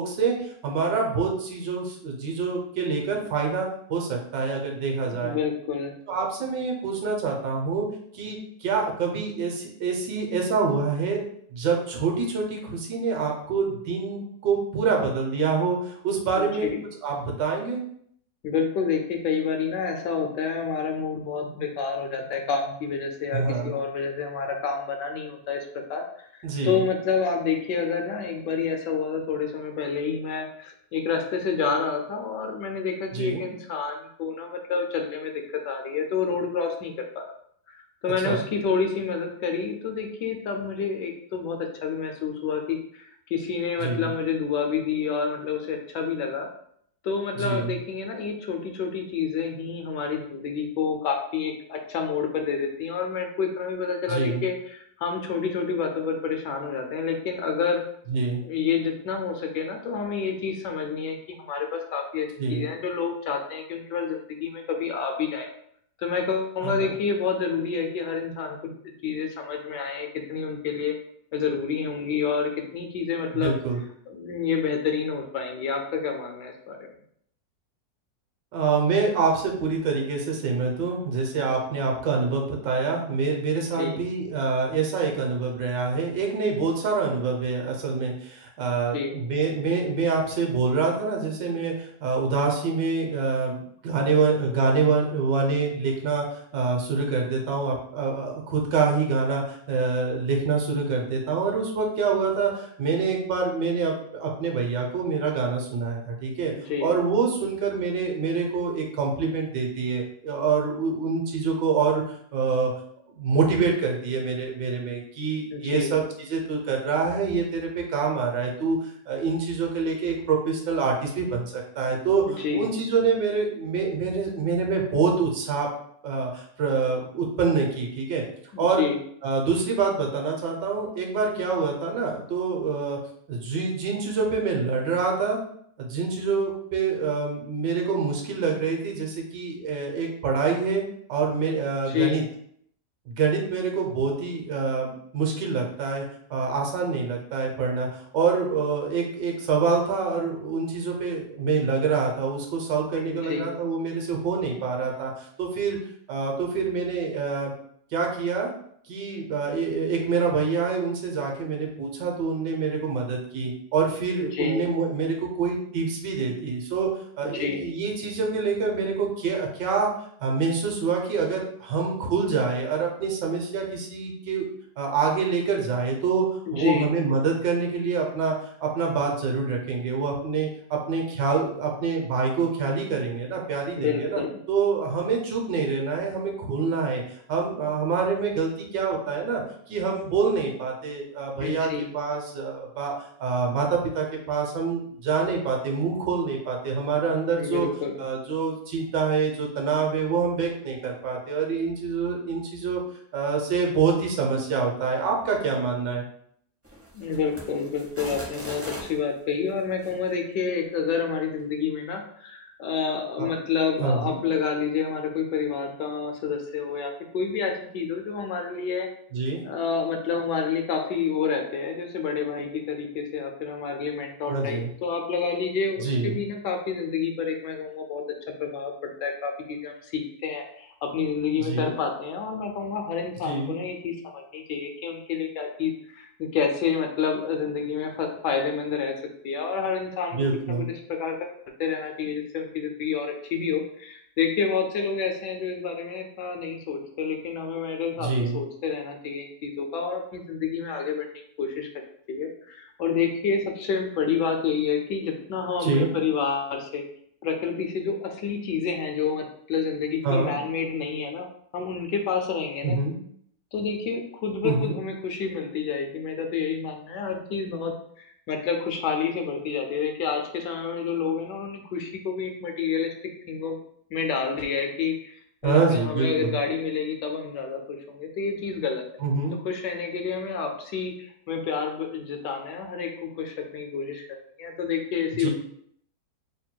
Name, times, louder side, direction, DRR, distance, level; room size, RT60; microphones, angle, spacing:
voice 1, 0.0-5.4 6.1-7.9 8.1-11.2 11.5-16.7 17.0-17.8 23.3-23.7 26.4-26.8 33.1-33.5 38.2-38.4 43.8-44.1 47.3-47.8 54.1-54.4 58.1-58.4 62.4-62.7 66.6-67.0 73.3-73.8 78.5-96.3 96.5-106.5 106.8-112.7 113.1-118.8 119.1-125.7 126.0-128.2 128.6-128.8 129.2-133.0 133.3-135.4 135.8-140.8 141.1-142.2 143.1-146.0 146.3-155.8 156.1-157.5 157.9-158.5 158.9-166.9 167.2-169.9 170.2-174.5 174.8-176.3 176.5-178.3 178.6-184.2 184.5-187.0 187.3-189.4 189.7-197.7 198.0-202.8 203.1-206.1 213.2-213.3 213.8-214.2 219.1-219.4 224.3-224.7 225.8-226.2 231.4-231.7 233.2-233.6 240.1-240.7 248.0-248.4 255.6-255.9 260.0-260.4 262.6-263.0 264.4-264.8 275.4-276.4 279.0-279.4 285.2-285.3, right 5 dB, 75° right, 1 dB, 1.4 m, -26 dB
voice 2, 5.1-5.9 16.3-16.8 18.4-26.3 26.6-37.3 37.7-46.5 47.0-57.8 58.4-65.5 66.0-71.0 71.3-73.6 74.1-76.9 83.7-84.0 88.9-89.2 106.5-106.9 115.5-115.9 122.3-122.6 128.5-129.0 141.9-142.2 152.9-153.5 164.2-164.6 167.2-167.6 176.5-176.9 183.8-184.4 191.4-191.9 197.4-198.0 206.9-218.9 219.4-228.0 228.4-238.9 239.2-240.2 240.5-241.3 241.6-251.7 252.1-256.8 257.2-261.3 261.5-262.8 263.5-273.6 273.9-278.8 279.4-284.1 284.4-285.3, left 6 dB, 75° left, 4 dB, 1.2 m, -29 dB
sound 1, 206.6-209.0 209.7-209.9, right 1 dB, 20° right, 0.4 m, -39 dB
3.4 x 2.2 x 4.4 m, 0.66 s
omnidirectional pair, 2.0 m